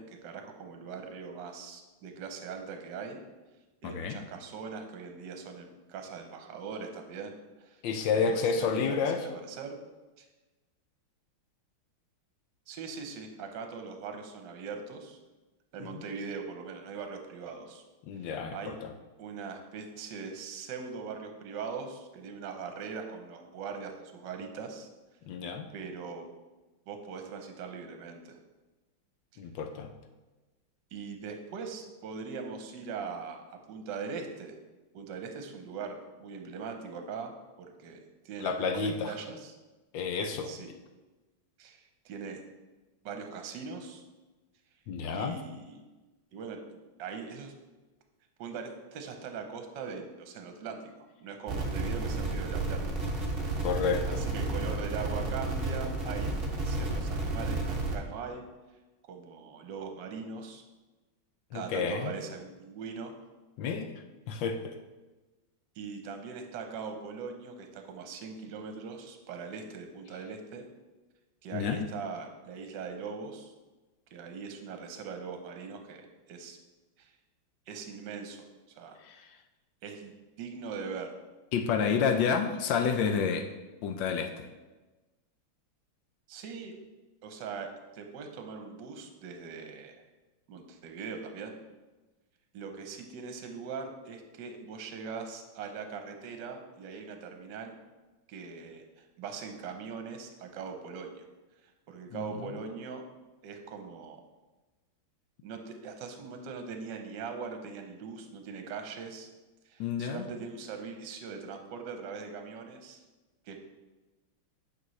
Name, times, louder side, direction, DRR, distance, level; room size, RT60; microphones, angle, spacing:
voice 1, 0.0-3.2 3.8-7.3 7.6-7.8 8.1-9.8 10.2-10.3 12.7-15.2 15.7-17.8 18.2-18.7 19.2-24.9 25.7-26.2 26.9-28.4 30.9-34.5 34.9-39.6 40.4-40.7 41.6-42.4 43.0-44.0 45.1-45.8 46.3-47.5 48.4-50.8 51.2-52.9 54.1-56.3 56.6-58.4 59.1-60.6 61.5-63.1 65.8-70.6 71.4-73.5 74.1-76.6 77.0-77.1 77.7-79.0 79.8-81.1 86.3-86.7 87.2-90.0 90.5-91.6 92.5-97.8 98.3-101.2 101.6-103.0 103.4-104.2 105.4-109.3 109.7-113.0 113.4-113.6, right 5 dB, 65° right, 4 dB, 1.4 m, -41 dB
voice 2, 3.8-4.2 7.8-9.3 15.8-16.0 18.0-18.9 25.3-25.7 29.4-29.9 38.4-39.1 39.9-40.5 44.9-45.4 53.6-54.2 61.5-62.1 63.6-63.9 64.3-64.8 71.5-71.9 79.0-79.4 81.5-83.5 83.8-84.5 102.1-102.6 109.8-110.3, left 6 dB, 75° left, 5 dB, 1.2 m, -30 dB
sound 1, 51.5-58.0, right 2 dB, 45° right, 0.7 m, -32 dB
8.8 x 5.3 x 3.2 m, 1.2 s
omnidirectional pair, 2.3 m